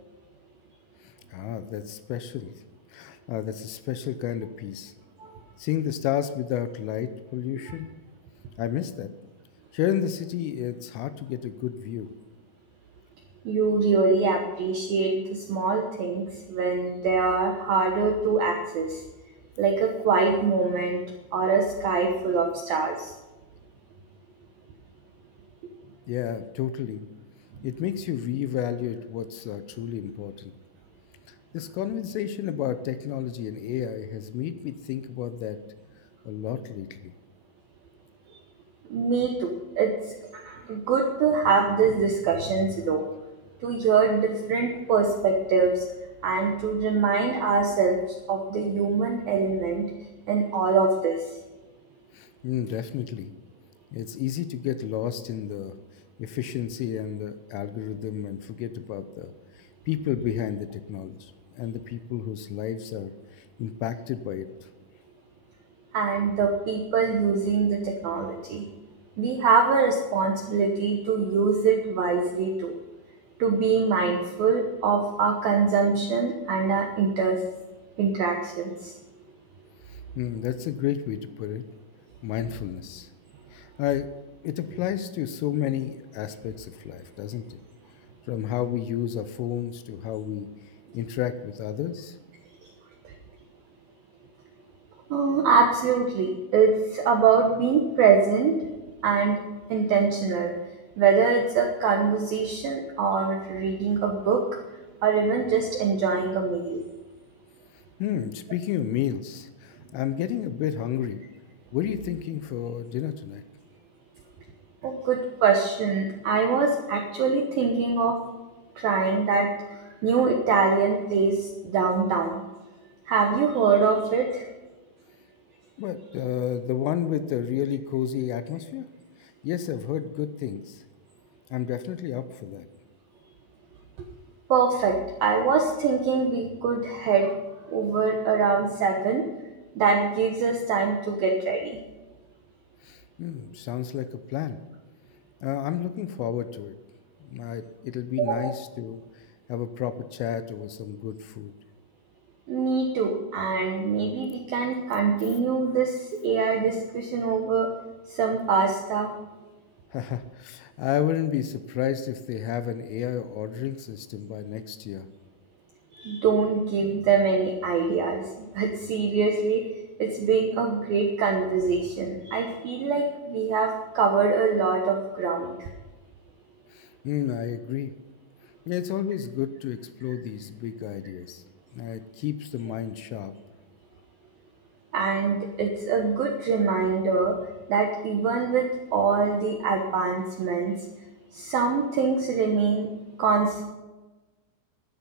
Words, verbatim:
Ah, that's special. Uh, that's a special kind of peace. Seeing the stars without light pollution, I miss that. Here in the city, it's hard to get a good view. You really appreciate the small things when they are harder to access, like a quiet moment or a sky full of stars. Yeah, totally. It makes you reevaluate what's uh, truly important. This conversation about technology and A I has made me think about that a lot lately. Me too. It's good to have these discussions though, to hear different perspectives and to remind ourselves of the human element in all of this. Mm, definitely. It's easy to get lost in the efficiency and the algorithm and forget about the people behind the technology and the people whose lives are impacted by it. And the people using the technology. We have a responsibility to use it wisely too, to be mindful of our consumption and our inter- interactions. Mm, that's a great way to put it. Mindfulness. I, it applies to so many aspects of life, doesn't it? From how we use our phones to how we interact with others. Oh, absolutely. It's about being present and intentional, whether it's a conversation or reading a book or even just enjoying a meal. Hmm, speaking of meals, I'm getting a bit hungry. What are you thinking for dinner tonight? Oh, good question. I was actually thinking of trying that new Italian place downtown. Have you heard of it? But uh, the one with the really cozy atmosphere? Yes, I've heard good things. I'm definitely up for that. Perfect. I was thinking we could head over around seven. That gives us time to get ready. Hmm, sounds like a plan. Uh, I'm looking forward to it. I, it'll be nice to have a proper chat over some good food. Me too. And maybe we can continue this A I discussion over some pasta. I wouldn't be surprised if they have an A I ordering system by next year. Don't give them any ideas. But seriously, it's been a great conversation. I feel like we have covered a lot of ground. Hmm, I agree. Yeah, it's always good to explore these big ideas. Uh, it keeps the mind sharp. And it's a good reminder that even with all the advancements, some things remain constant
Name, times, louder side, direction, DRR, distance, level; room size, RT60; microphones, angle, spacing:
voice 1, 1.0-2.6 2.9-4.9 5.6-7.9 8.6-9.1 9.7-12.1 26.1-27.1 27.6-30.5 31.3-35.6 36.3-37.1 52.1-53.3 53.9-55.8 56.2-64.7 79.9-81.6 82.2-83.1 83.5-84.1 84.4-87.6 88.3-90.5 90.9-92.2 108.0-111.2 111.7-113.4 125.8-128.9 129.2-130.8 131.5-132.7 142.8-144.6 145.4-146.7 147.2-149.0 149.5-151.5 159.9-165.1 176.7-177.9 178.7-181.4 181.7-183.3, left 10 dB, 85° left, 12 dB, 3.2 m, -31 dB
voice 2, 13.5-19.0 19.6-21.0 21.3-23.1 38.9-43.1 43.6-45.9 46.2-49.9 50.3-51.4 65.9-68.7 69.2-72.8 73.4-77.4 78.0-79.0 93.0-93.1 95.1-98.7 99.0-99.4 99.7-100.5 101.0-104.4 105.0-106.8 114.8-118.2 118.8-122.4 123.1-124.5 134.5-137.4 137.7-139.3 139.8-141.8 148.2-148.6 152.5-157.7 158.1-159.1 165.9-169.6 170.0-175.7 184.9-187.4 187.7-190.8 191.3-192.9 193.2-193.6, right 5 dB, 80° right, 3 dB, 2.1 m, -24 dB
13.5 x 11.5 x 5.4 m, 1.1 s
omnidirectional pair, 5.9 m